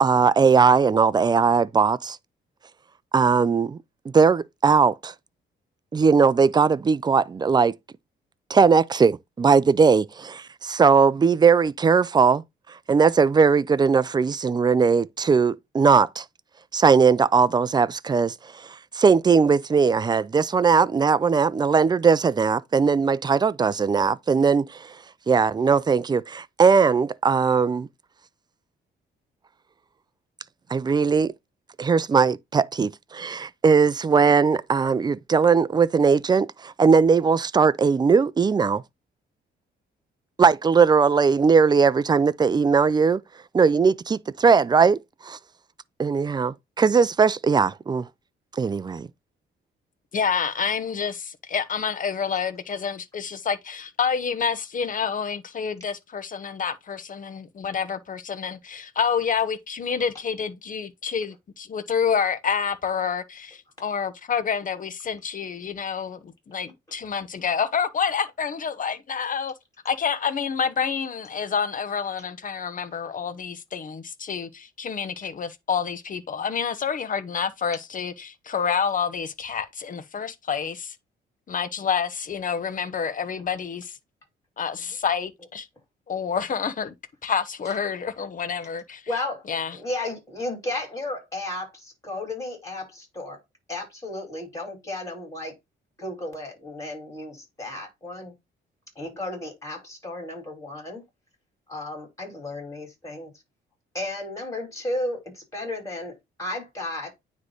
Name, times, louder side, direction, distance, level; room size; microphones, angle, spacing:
voice 1, 0.0-2.2 3.1-3.8 4.1-5.1 5.9-7.7 8.5-16.2 16.7-25.0 25.3-27.9 30.7-31.3 31.8-38.8 40.4-43.2 43.5-45.4 46.0-48.1 48.5-49.1, right 5 dB, 20° right, 0.4 m, -19 dB
voice 2, 50.1-69.5 69.8-81.0 81.5-84.0 84.6-85.7 86.1-86.9 87.2-89.0 89.5-89.8, left 6 dB, 40° left, 1.0 m, -28 dB
voice 3, 89.1-89.4 89.7-93.4 93.7-95.5 96.0-98.3 98.9-101.0 101.7-103.3 103.9-107.1, left 2 dB, 15° left, 4.7 m, -33 dB
9.5 x 3.2 x 3.8 m
cardioid pair, 90°, 20 cm